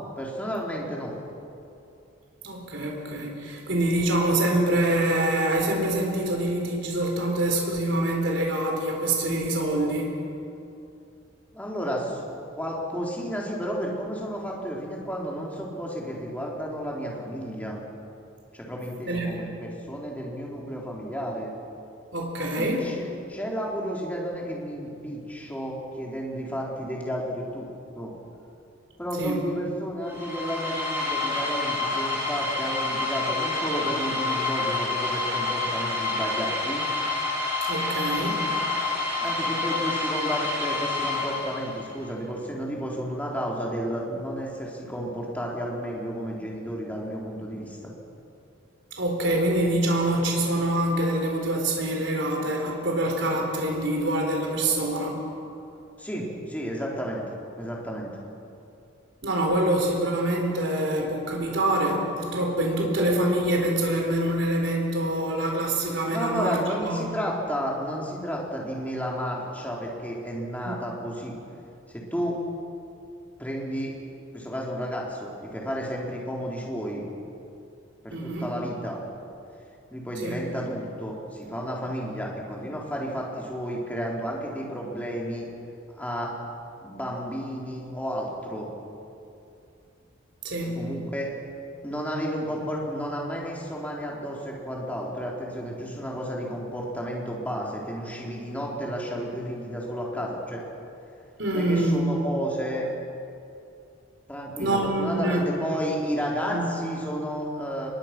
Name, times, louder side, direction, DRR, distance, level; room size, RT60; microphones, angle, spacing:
voice 1, 0.2-1.1 11.5-12.2 12.6-17.8 18.5-21.5 22.6-27.7 28.0-28.1 29.0-36.8 39.2-47.9 56.0-57.2 57.6-58.1 66.1-71.4 71.9-72.4 73.4-73.9 74.3-77.1 78.0-79.0 79.9-85.5 85.9-86.3 86.8-88.7 90.7-91.3 91.8-100.6 101.5-102.9 104.3-107.9, equal, 10° left, -3 dB, 3.8 m, -32 dB
voice 2, 2.4-10.2 19.1-19.3 22.1-22.9 29.2-29.4 37.7-38.4 49.0-55.2 59.2-67.1 70.6-70.9 78.1-78.5 80.2-80.4 90.4-90.9 101.4-102.0 104.6-105.5 106.5-106.7, right 1 dB, 65° right, 0 dB, 4.4 m, -25 dB
sound 1, 30.0-41.9, left 3 dB, 10° right, 5.2 m, -28 dB
25.0 x 22.0 x 6.1 m, 2.7 s
head